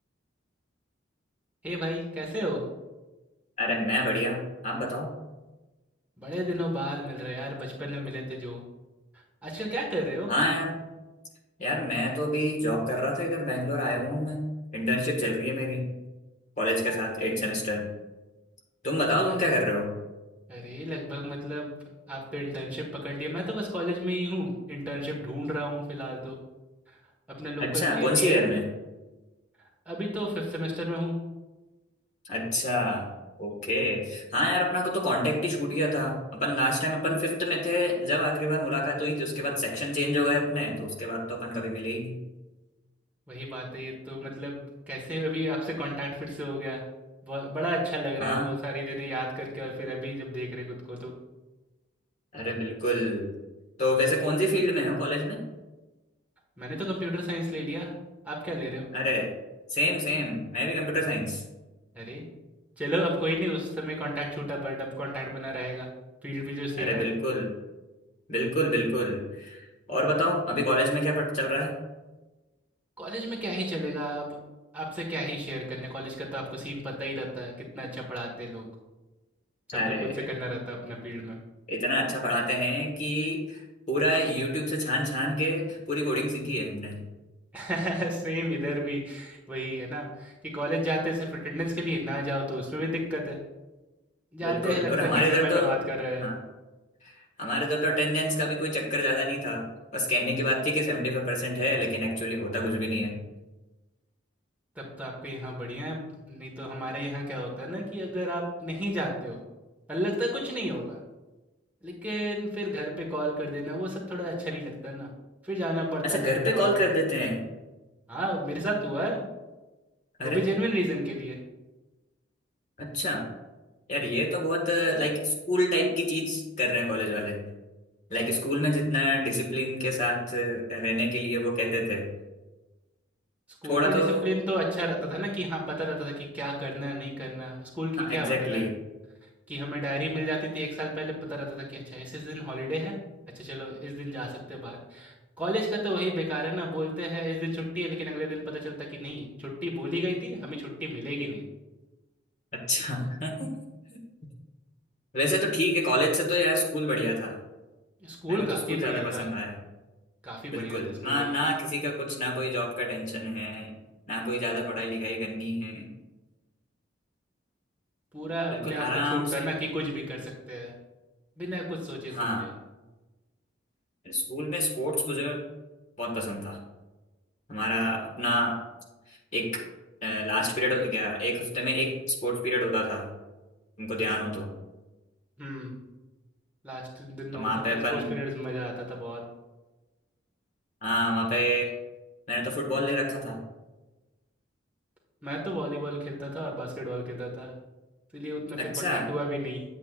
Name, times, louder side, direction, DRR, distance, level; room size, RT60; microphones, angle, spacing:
voice 1, 1.6-2.6 6.2-8.6 9.4-10.3 19.3-19.4 20.5-21.7 22.1-26.4 27.4-28.5 29.9-31.2 43.3-44.6 44.9-46.8 47.2-51.1 56.6-57.9 58.2-58.9 61.9-62.2 62.8-65.9 66.2-67.0 73.0-74.4 74.7-78.7 80.1-81.4 87.5-93.4 94.3-96.3 104.7-109.4 109.9-111.0 111.8-115.1 115.4-116.9 118.1-119.2 120.2-121.4 133.6-138.6 139.5-143.0 143.3-151.4 158.0-159.3 160.2-161.3 168.1-170.7 171.4-172.5 185.4-185.8 186.6-189.2 195.2-197.5 198.1-199.6, equal, 10° right, -3 dB, 1.4 m, -32 dB
voice 2, 3.6-5.1 10.3-10.9 11.6-14.4 14.7-15.9 16.6-17.9 18.8-19.9 27.6-28.7 32.2-33.1 33.4-42.2 48.2-48.5 52.3-53.3 53.8-55.4 58.9-59.3 59.7-61.4 66.8-67.6 68.3-71.7 79.7-80.2 81.7-87.0 94.4-95.7 96.2-96.4 97.4-103.2 116.0-117.4 120.2-120.4 122.8-123.3 123.9-127.4 128.1-132.1 133.7-134.3 138.0-138.8 152.5-153.5 153.9-154.0 155.1-157.4 158.3-159.6 160.5-163.7 164.1-165.9 168.5-169.5 172.1-172.5 174.0-175.4 176.0-176.6 177.5-178.6 179.3-179.6 180.0-183.1 183.8-184.5 187.3-188.1 190.8-191.7 192.3-193.4 198.6-199.1, left 1 dB, 35° left, 0 dB, 1.5 m, -28 dB
8.5 x 8.4 x 2.4 m, 1.1 s
head